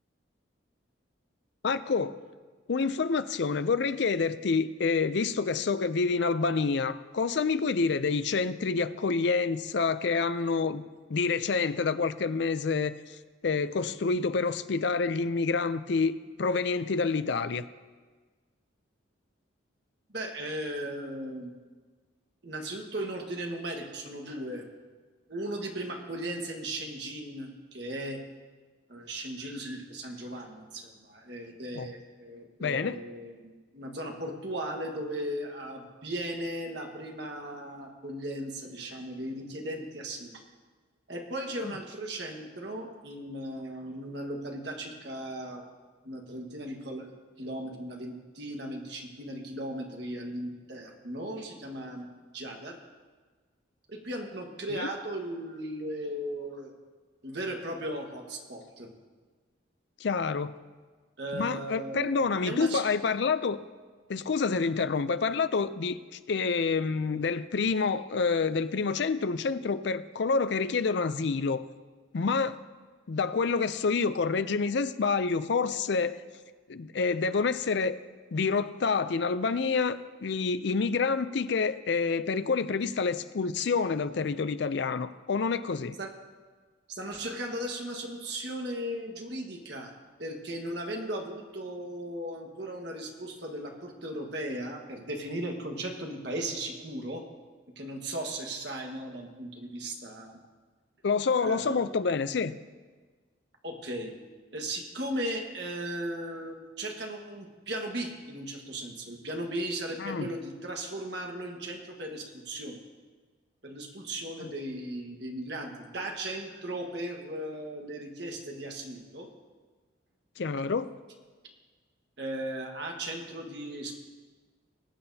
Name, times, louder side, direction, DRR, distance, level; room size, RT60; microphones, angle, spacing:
voice 1, 1.6-2.2 2.7-10.8 11.1-12.9 13.4-17.7 31.7-31.9 32.6-33.0 41.6-41.7 54.7-54.9 60.0-60.5 61.3-63.6 64.1-66.0 66.3-71.6 72.1-72.6 73.1-76.2 76.7-78.0 78.3-86.0 101.0-102.6 110.0-110.3 114.4-114.5 120.4-120.9, left 4 dB, 60° left, 13 dB, 0.4 m, -28 dB
voice 2, 20.1-21.5 22.4-24.6 25.3-28.2 28.9-40.4 41.1-45.6 46.0-52.1 52.3-52.8 53.9-56.7 57.2-58.9 61.2-62.8 86.0-86.1 86.9-89.9 90.2-97.2 97.7-100.4 101.4-102.0 103.6-104.1 104.5-112.8 113.6-119.3 122.2-123.9, right 1 dB, 55° right, 1 dB, 1.5 m, -37 dB
21.0 x 8.7 x 2.8 m, 1.4 s
head